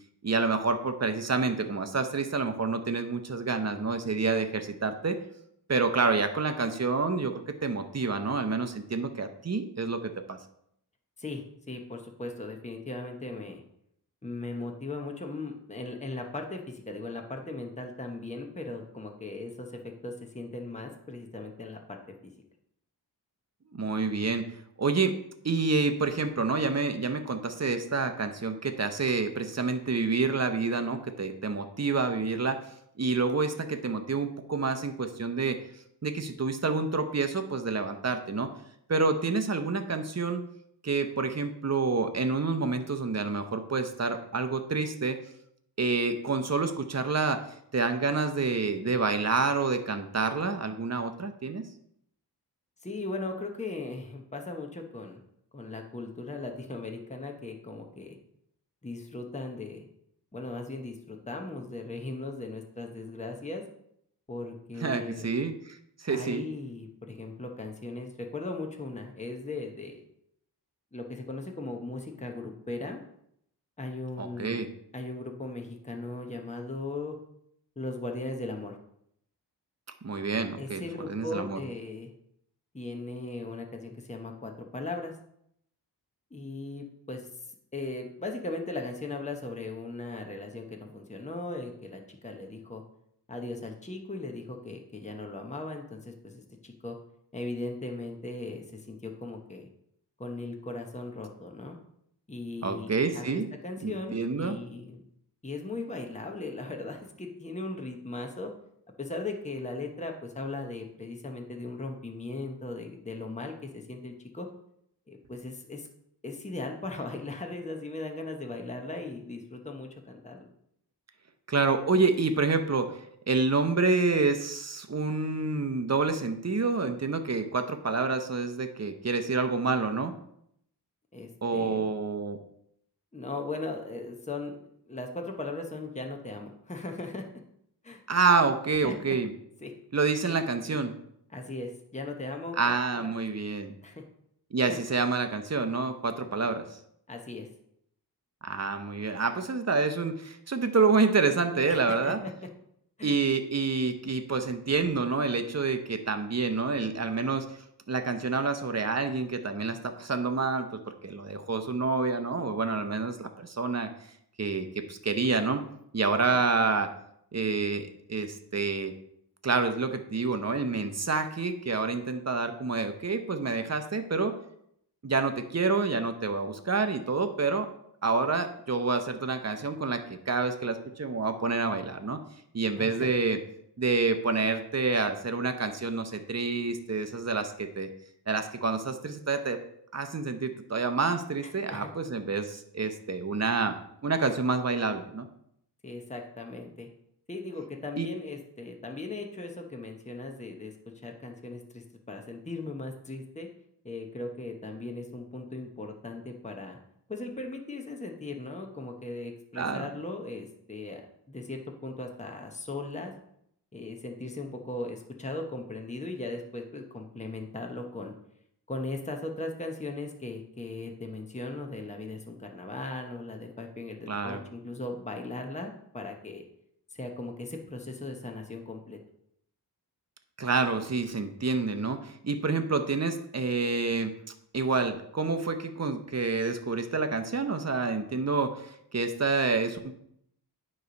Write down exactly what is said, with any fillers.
Y a lo mejor, por precisamente como estás triste, a lo mejor no tienes muchas ganas, ¿no? Ese día de ejercitarte, pero claro, ya con la canción yo creo que te motiva, ¿no? Al menos entiendo que a ti es lo que te pasa. Sí, sí, por supuesto, definitivamente me me motiva mucho, mm, en en la parte física, digo, en la parte mental también, pero como que esos efectos se sienten más precisamente en la parte física. Muy bien. Oye, y, eh, por ejemplo, ¿no? Ya me ya me contaste de esta canción que te hace precisamente vivir la vida, ¿no? Que te te motiva a vivirla, y luego esta que te motiva un poco más en cuestión de de que si tuviste algún tropiezo, pues, de levantarte, ¿no? Pero, ¿tienes alguna canción que, por ejemplo, en unos momentos donde a lo mejor puedes estar algo triste, eh, con solo escucharla te dan ganas de de bailar o de cantarla? ¿Alguna otra tienes? Sí, bueno, creo que pasa mucho con con la cultura latinoamericana que como que disfrutan de, bueno, más bien disfrutamos de reírnos de nuestras desgracias, porque Sí, sí, sí. hay, por ejemplo, canciones recuerdo mucho una, es de de lo que se conoce como música grupera. Hay un Okey. hay un grupo mexicano llamado Los Guardianes del Amor. Muy bien, okey, Ese Los Guardianes del grupo, Amor. eh, tiene una canción que se llama Cuatro Palabras. Y, pues, eh, básicamente la canción habla sobre una relación que no funcionó, en que la chica le dijo adiós al chico y le dijo que que ya no lo amaba. Entonces, pues, este chico evidentemente se sintió como que con el corazón roto, ¿no? Y Okey, hace esta sí, canción entiendo. y y es muy bailable, la verdad es que tiene un ritmazo, a pesar de que la letra, pues, habla de precisamente de un rompimiento, de de lo mal que se siente el chico, eh, pues, es es es ideal para bailar, es así me dan ganas de bailarla y disfruto mucho cantarla. Claro. Oye, y por ejemplo, ¿el nombre es un doble sentido? Entiendo que cuatro palabras es de que quiere decir algo malo, ¿no? Este O no, bueno, eh, son las cuatro palabras son: "Ya no te amo". Ah, okey, okey. Sí. ¿Lo dice en la canción? Así es, ya no te amo, cuatro Ah, palabras. muy bien. Y así se llama la canción, ¿no? Cuatro Palabras. Así es. Ah, muy bien. Ah, pues esta es un es un título muy interesante, ¿eh? La verdad. Y y y, pues, entiendo, ¿no? El hecho de que también, ¿no? El al menos la canción habla sobre alguien que también la está pasando mal, pues, porque lo dejó su novia, ¿no? O bueno, al menos la persona que que, pues, quería, ¿no? Y ahora, eh, este, claro, es lo que te digo, ¿no? El mensaje que ahora intenta dar como de: "Okey, pues, me dejaste, pero ya no te quiero, ya no te voy a buscar y todo, pero ahora yo voy a hacerte una canción con la que cada vez que la escuche me voy a poner a bailar", ¿no? Y en vez de de ponerte a hacer una canción, no sé, triste, esas de las que te de las que cuando estás triste todavía te hacen sentirte todavía más triste, ah, pues, en vez, este, una una canción más bailable, ¿no? Sí, exactamente. Sí, digo que también, Y este, también he hecho eso que mencionas de de escuchar canciones tristes para sentirme más triste, eh, creo que también es un punto importante para, pues, el permitirse sentir, ¿no? Como que de Claro. expresarlo, este, de cierto punto hasta a solas, eh, sentirse un poco escuchado, comprendido y ya después, pues, complementarlo con con estas otras canciones que que te menciono, de La vida es un carnaval, o la de Five Finger Death Punch, Claro. incluso bailarla para que sea como que ese proceso de sanación completo. Claro, sí, se entiende, ¿no? Y, por ejemplo, tienes, eh, igual, ¿cómo fue que con que descubriste la canción? O sea, entiendo que esta es un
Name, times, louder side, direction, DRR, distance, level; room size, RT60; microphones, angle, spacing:
voice 1, 0.2-5.2 5.7-10.4 23.7-24.5 24.8-25.2 25.4-32.6 33.0-35.6 36.0-38.5 38.9-40.4 40.8-45.2 45.8-47.4 47.7-51.7 64.8-66.4 74.2-74.7 80.0-81.6 102.6-103.5 103.8-104.6 121.5-130.1 131.4-132.4 138.1-139.3 139.9-141.0 142.6-143.7 144.5-146.8 148.4-152.2 153.0-157.6 157.9-163.9 164.4-165.6 165.9-166.9 167.3-168.9 169.4-174.4 175.0-177.7 178.0-182.2 182.5-183.4 183.8-187.9 188.3-189.6 189.9-195.3 198.0-198.1 209.6-209.9 224.1-224.4 230.4-234.1 234.5-239.9, right 4 dB, 40° right, 8 dB, 0.7 m, -28 dB
voice 2, 11.2-13.6 14.2-21.8 22.2-22.3 52.8-55.2 55.5-58.2 58.8-59.8 60.3-63.6 64.3-65.3 66.1-70.0 70.9-73.0 73.8-74.6 74.9-77.2 77.8-78.8 80.5-82.1 82.7-85.1 86.3-87.3 87.7-92.8 93.3-97.0 97.3-99.7 100.2-101.8 102.3-105.0 105.4-108.5 109.0-114.5 115.1-115.9 116.2-120.5 131.1-131.9 133.1-134.6 134.9-137.2 137.8-138.0 138.8-139.2 139.6-139.7 141.3-142.6 142.9-143.1 143.8-144.0 144.7-144.8 147.1-147.5 151.7-152.1 153.0-153.2 166.3-166.4 182.8-183.1 191.4-191.9 195.8-196.9 197.3-203.5 203.8-206.8 207.1-211.0 211.3-213.1 213.7-218.1 218.7-226.4 226.9-229.0, left 2 dB, 15° left, 3 dB, 0.9 m, -38 dB
9.4 x 3.2 x 5.2 m, 0.71 s
wide cardioid pair, 75°, 41 cm